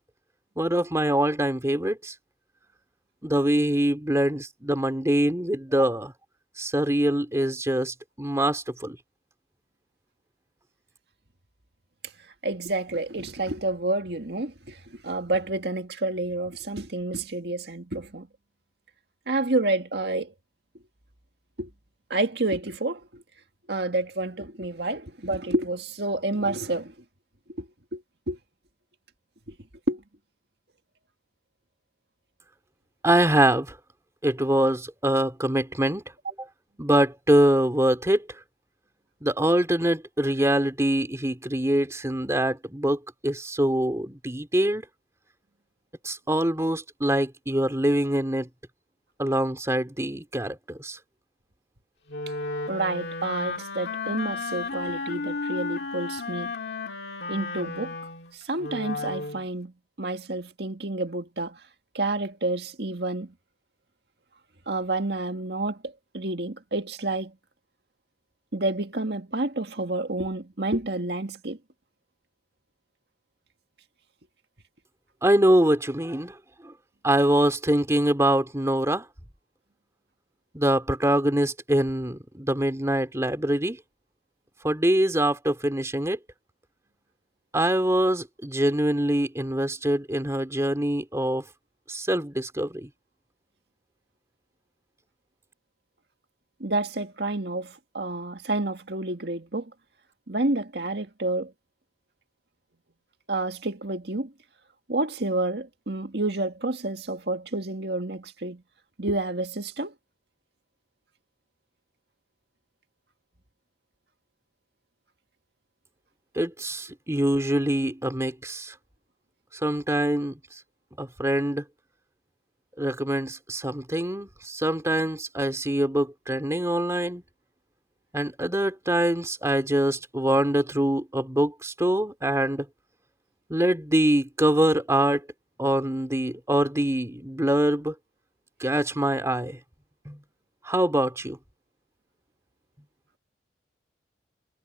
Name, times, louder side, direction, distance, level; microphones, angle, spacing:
voice 1, 0.6-2.1 3.2-6.1 6.6-9.0 33.0-33.8 34.2-36.0 36.8-38.4 39.2-44.8 46.0-48.5 49.2-51.0 75.2-76.4 76.6-76.7 77.0-79.1 80.5-83.8 84.6-86.2 87.5-91.4 91.9-92.9 116.3-118.7 119.6-120.6 121.0-121.6 122.8-127.2 128.1-132.7 133.5-135.3 135.6-137.9 138.6-139.6 140.0-140.2 140.6-141.4, right 1 dB, 15° right, 3.2 m, -24 dB
voice 2, 12.4-18.3 19.3-20.3 21.6-21.7 22.1-23.2 23.7-27.0 27.5-28.4 29.5-29.6 29.9-30.0 52.7-56.5 57.3-57.9 58.3-61.6 61.9-63.3 64.7-67.3 68.5-71.6 96.6-99.7 100.3-101.5 103.3-104.3 104.9-108.6 109.0-109.9, right 2 dB, 65° right, 2.1 m, -29 dB
Wind instrument woodwind instrument, 52.1-59.5, left 3 dB, 70° left, 2.1 m, -33 dB
head